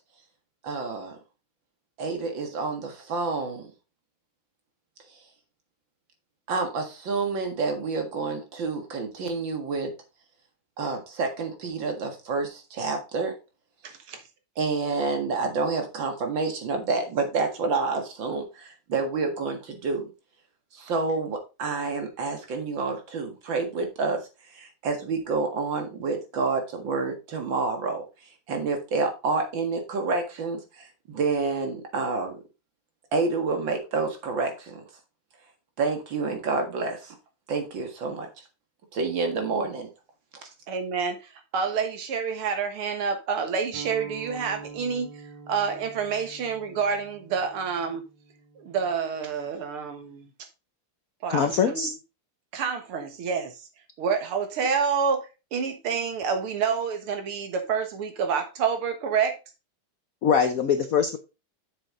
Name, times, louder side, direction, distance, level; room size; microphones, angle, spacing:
voice 1, 0.6-1.2 2.0-3.7 6.5-9.9 10.8-13.3 14.6-20.1 20.7-32.4 33.1-34.8 35.8-37.2 37.5-38.3 38.9-39.9 40.4-40.5, right 4 dB, 60° right, 2.4 m, -28 dB
voice 2, 13.8-14.2 40.7-48.0 48.6-50.3 51.2-51.9 52.5-53.6 54.0-55.2 55.5-59.4, right 6 dB, 90° right, 2.3 m, -28 dB
sound 1, 43.7-48.9, right 5 dB, 15° right, 2.6 m, -44 dB
voice 3, 51.3-51.9 60.2-61.2, left 7 dB, 70° left, 0.8 m, -23 dB
7.6 x 6.7 x 3.8 m
omnidirectional pair, 2.3 m